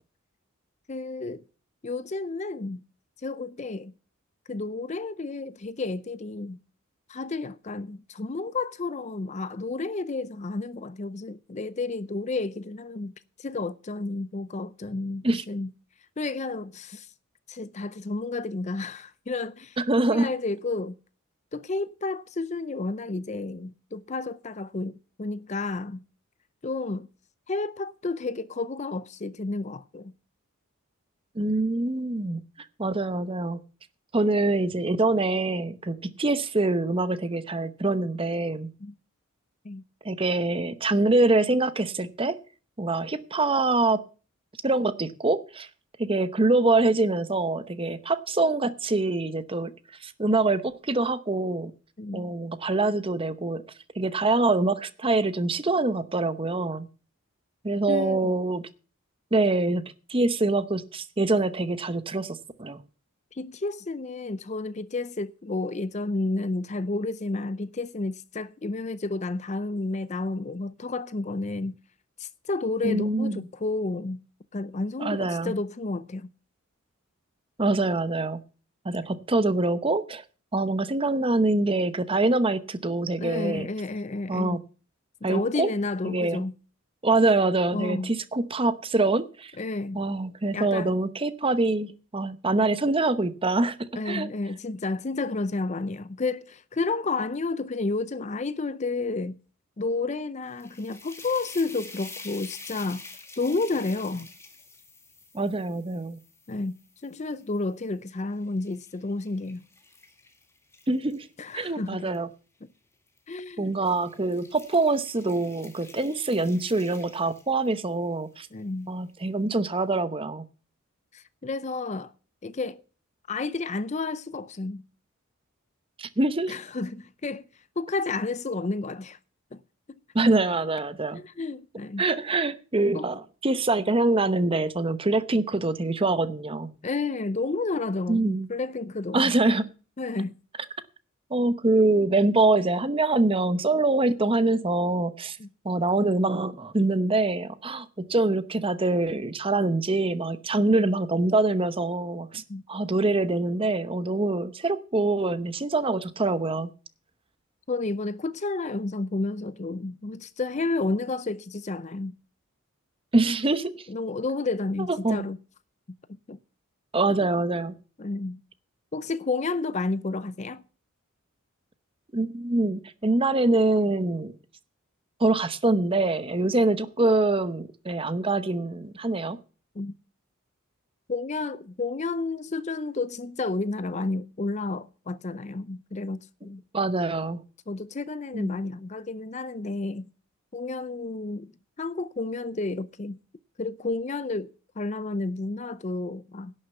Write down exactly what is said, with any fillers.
그 요즘은 제가 볼 때 그 노래를 되게 애들이 다들 약간 전문가처럼 아, 노래에 대해서 아는 것 같아요. 무슨 애들이 노래 얘기를 하면 비트가 어쩌니, 뭐가 어쩌니, 무슨 그런 얘기하면 제- 다들 전문가들인가 이런 생각이 들고 또 케이팝 수준이 워낙 이제 높아졌다가 보, 보니까 좀 해외 팝도 되게 거부감 없이 듣는 것 같고요. 음, 맞아요, 맞아요. 저는 이제 예전에 그 비티에스 음악을 되게 잘 들었는데, 네. 되게 장르를 생각했을 때 뭔가 힙합스러운 것도 있고 되게 글로벌해지면서 되게 팝송 같이 이제 또 음악을 뽑기도 하고 어, 음, 뭔가 발라드도 내고 되게 다양한 음악 스타일을 좀 시도하는 것 같더라고요. 그 그래서 네, 비티에스 음악도 예전에 되게 자주 들었었어요. 비티에스는 저는 비티에스 뭐 예전은 잘 모르지만 비티에스는 진짜 유명해지고 난 다음에 나온 뭐 워터 같은 거는 진짜 노래 너무 음, 좋고 약간 완성도가 진짜 맞아요. 높은 것 같아요. 맞아요, 맞아요. 맞아요. 버터도 그러고, 아, 뭔가 생각나는 게 그 다이너마이트도 예, 예, 되게, 예, 예, 예. 어, 진짜 어디 밝고 내놔도 되게, 그죠? 맞아요, 맞아요. 되게 어, 디스코 팝스러운? 예. 아, 그래서 약간 너무 케이팝이, 아, 나날이 성장하고 있다. 예, 예, 진짜, 진짜 그런 생각 많이 해요. 그, 그런 거 아니어도 그냥 요즘 아이돌들 노래나 그냥 퍼포먼스도 그렇고 진짜 너무 잘해요. 맞아요, 맞아요. 예, 춤추면서 노래 어떻게 그렇게 잘하는 건지 진짜 너무 신기해요. 맞아요. 뭔가 그 퍼포먼스도 그 댄스 연출 이런 거 다 포함해서, 예. 아, 되게 엄청 잘하더라고요. 그래서 이게 아이들이 안 좋아할 수가 없어요. 그, 혹하지 않을 수가 없는 것 같아요. 맞아요, 맞아요, 맞아요. 네. 그, 티에스 하니까 생각나는데, 저는 블랙핑크도 되게 좋아하거든요. 예, 너무 잘하죠. 음, 블랙핑크도. 맞아요. 네. 어, 그 멤버 이제 한 명 한 명 솔로 활동하면서 어, 나오는 음악 듣는데 어쩜 이렇게 다들 잘하는지 막 장르를 막 넘나들면서 막, 아, 노래를 내는데 어, 너무 새롭고 근데 신선하고 좋더라고요. 저는 이번에 코첼라 영상 보면서도 어, 진짜 해외 어느 가수에 뒤지지 않아요. 너무 너무 대단해, 어, 진짜로. 맞아요, 맞아요. 음. 혹시 공연도 많이 보러 가세요? 음, 옛날에는 보러 갔었는데 요새는 조금 네, 안 가긴 하네요. 음. 공연 공연 수준도 진짜 우리나라 많이 올라왔잖아요. 그래가지고 맞아요. 저도 최근에는 많이 안 가기는 하는데 공연 한국 공연들 이렇게 그리고 공연을 관람하는 문화도 막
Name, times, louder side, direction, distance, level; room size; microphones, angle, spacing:
voice 1, 0.9-1.4 1.8-2.8 3.2-3.9 4.5-6.6 7.1-13.1 13.4-15.7 16.2-17.1 17.5-19.8 20.1-21.0 21.5-26.0 26.6-27.1 27.5-30.1 38.8-38.9 39.6-39.8 52.0-52.3 57.9-58.3 63.3-71.8 72.2-74.2 74.5-76.3 83.2-84.6 85.2-86.5 87.7-88.1 89.6-90.0 90.5-90.9 94.0-99.4 99.8-103.0 103.4-104.3 106.5-109.6 111.4-112.1 113.3-113.7 118.5-118.9 121.1-122.1 122.4-122.8 123.3-124.8 126.5-127.5 127.8-129.2 129.5-129.6 131.1-132.0 132.9-133.1 136.8-139.3 140.0-140.4 145.4-145.5 152.3-152.6 157.7-162.2 163.9-165.4 166.1-166.4 167.2-167.3 168.0-168.4 168.9-170.6 179.8-179.9 181.1-186.6 187.7-190.1 190.5-191.5 191.8-193.2 193.6-196.5, left 3 dB, 30° left, 0.5 m, -31 dB
voice 2, 19.8-20.3 31.4-32.4 32.8-33.6 34.1-38.7 40.0-42.4 42.8-44.0 44.6-45.7 46.0-49.7 50.0-51.7 52.1-53.6 54.0-56.9 57.6-58.7 59.3-59.8 60.1-62.8 72.8-73.4 75.0-75.5 77.6-78.4 78.8-80.2 80.5-83.7 84.3-84.6 85.2-85.7 86.0-86.4 87.0-89.5 89.9-94.3 105.3-106.2 110.9-111.3 111.5-112.3 113.6-118.5 118.9-120.4 126.0-126.5 130.1-131.2 132.0-136.7 138.1-138.5 139.1-139.7 141.3-145.4 145.6-152.4 152.7-156.7 163.1-163.9 165.0-165.3 166.9-167.8 172.1-174.3 175.2-179.4 186.7-187.4 188.3-188.6, right 2 dB, 25° right, 0.8 m, -24 dB
sound 1, 100.4-107.6 108.2-112.2 113.1-113.3 113.7-117.9, left 3 dB, 10° left, 1.8 m, -48 dB
11.5 x 6.5 x 8.1 m
head